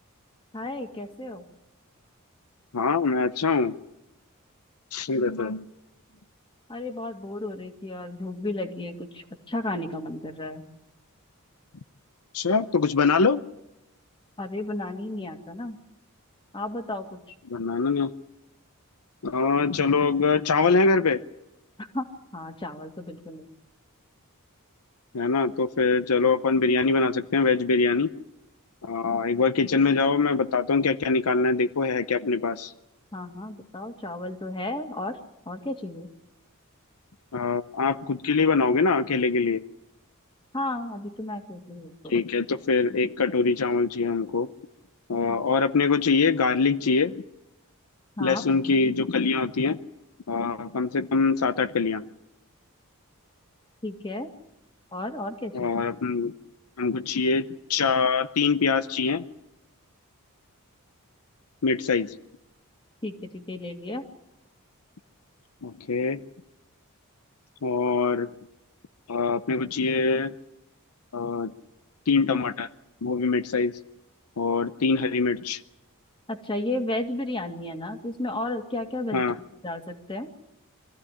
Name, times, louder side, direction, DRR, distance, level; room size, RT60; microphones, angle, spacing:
voice 1, 0.5-1.5 6.7-10.6 14.4-15.8 16.5-17.2 21.8-22.0 22.3-23.5 33.1-35.2 35.5-36.1 40.5-42.2 48.2-48.4 48.7-48.9 53.8-54.3 54.9-55.8 63.0-64.0 76.3-79.2 79.6-80.3, left 1 dB, 25° left, 6 dB, 2.0 m, -33 dB
voice 2, 2.7-3.7 4.9-5.7 12.3-13.4 17.5-18.1 19.2-21.2 25.1-28.1 28.9-32.7 37.3-39.6 42.1-44.5 45.1-47.2 48.2-49.8 50.3-52.1 55.5-56.3 56.8-59.2 61.6-62.1 65.6-66.2 67.6-68.3 69.1-70.3 71.1-71.5 72.1-72.7 73.0-73.7 74.4-75.6 79.1-79.4, left 4 dB, 85° left, 12 dB, 0.8 m, -23 dB
24.5 x 15.0 x 10.0 m, 0.91 s
head